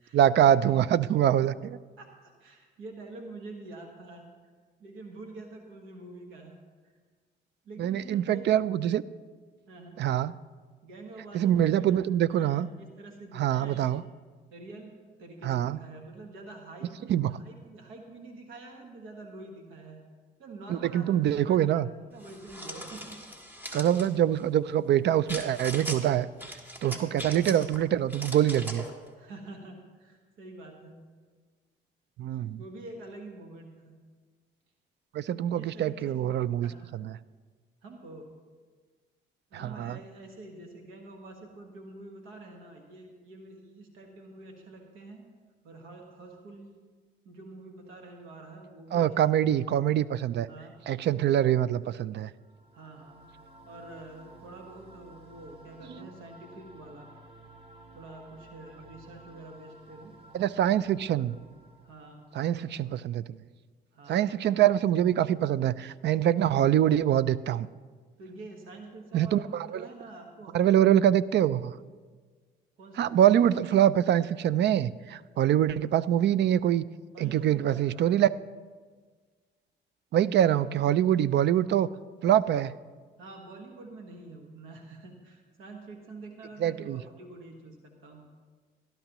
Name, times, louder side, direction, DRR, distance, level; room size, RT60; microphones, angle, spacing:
voice 1, 0.1-1.8 7.8-9.0 10.0-10.3 11.3-12.7 13.3-14.0 15.4-15.8 17.1-17.3 20.7-21.9 23.7-26.3 26.8-28.8 32.2-32.6 35.1-36.7 37.0-37.1 39.5-40.0 48.9-50.5 50.9-52.3 56.0-56.1 60.3-61.3 62.3-63.4 64.1-67.7 69.1-69.9 70.5-71.7 73.0-76.8 77.2-78.3 80.1-81.9 82.2-82.7 86.6-87.0, right 11 dB, 60° right, 18 dB, 0.4 m, -24 dB
voice 2, 2.0-4.3 4.8-6.9 7.6-8.5 9.7-10.0 10.8-12.0 12.3-14.1 14.5-17.0 17.3-20.0 20.4-21.8 22.1-23.2 26.8-27.1 29.2-31.0 32.6-34.0 35.5-36.8 37.8-38.3 39.5-45.3 45.6-46.7 47.2-49.3 50.5-50.7 52.7-57.2 57.9-60.2 61.8-62.2 63.9-64.2 68.2-70.9 72.8-73.1 77.1-78.3 83.2-87.8 88.0-88.2, right 2 dB, 90° right, 2 dB, 1.5 m, -46 dB
sound 1, 22.2-24.1 25.3-26.0 26.4-27.8 28.1-28.9, equal, 10° right, 1.7 m, -40 dB
sound 2, 52.4-62.8, right 1 dB, 30° right, 2.4 m, -54 dB
18.0 x 12.0 x 3.0 m, 1.5 s
cardioid pair, 90°, 20 cm